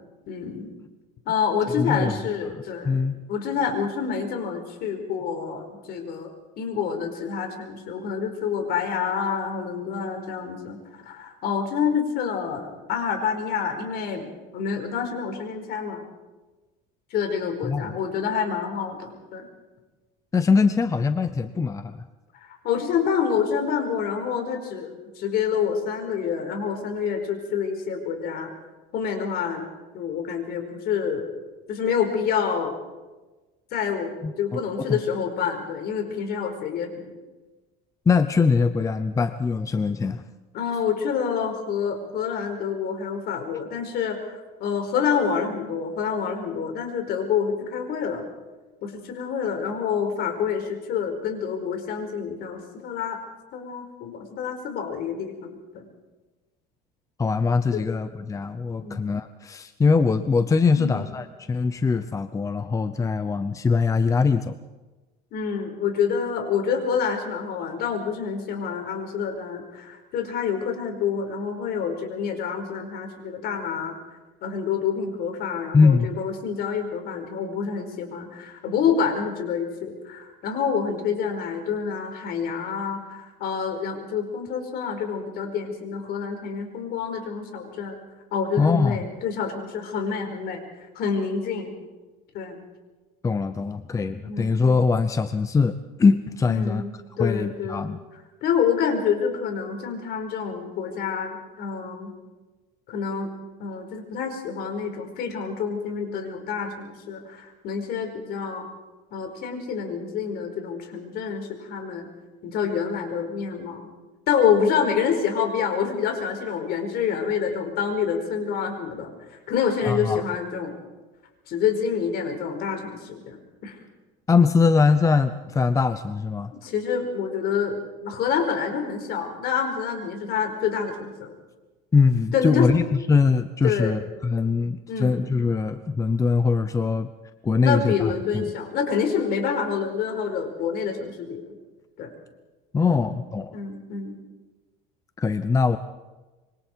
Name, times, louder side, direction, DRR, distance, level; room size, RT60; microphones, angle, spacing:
voice 1, 0.3-0.7 1.2-3.0 3.3-14.3 14.5-16.0 17.1-19.4 22.6-24.9 25.2-28.5 28.9-29.6 29.9-31.3 31.7-32.8 33.7-34.1 34.4-37.2 40.5-48.3 48.8-53.2 53.5-55.9 57.7-57.9 58.8-59.0 60.7-61.0 65.3-73.9 74.4-88.0 88.3-90.6 90.9-91.7 92.3-92.6 94.2-94.5 96.4-97.9 98.4-102.1 102.9-103.3 103.6-108.7 109.1-112.1 112.4-113.9 114.3-119.1 119.5-120.7 121.5-123.8 126.6-131.3 132.3-132.7 133.6-134.0 134.9-135.1 137.5-141.5 142.0-142.1 142.9-143.0 143.5-144.2, left 7 dB, 55° left, 5 dB, 4.9 m, -27 dB
voice 2, 1.8-2.1 2.8-3.1 17.7-18.0 20.3-22.0 34.2-34.6 34.9-35.0 38.1-40.2 57.2-64.6 75.7-76.1 88.6-89.0 93.2-96.8 97.2-98.0 119.8-120.2 124.3-126.5 131.9-137.1 137.4-138.5 142.7-143.5 145.2-145.8, left 4 dB, 15° left, 11 dB, 0.7 m, -22 dB
26.0 x 24.0 x 4.6 m, 1.2 s
cardioid pair, 130°, 19 cm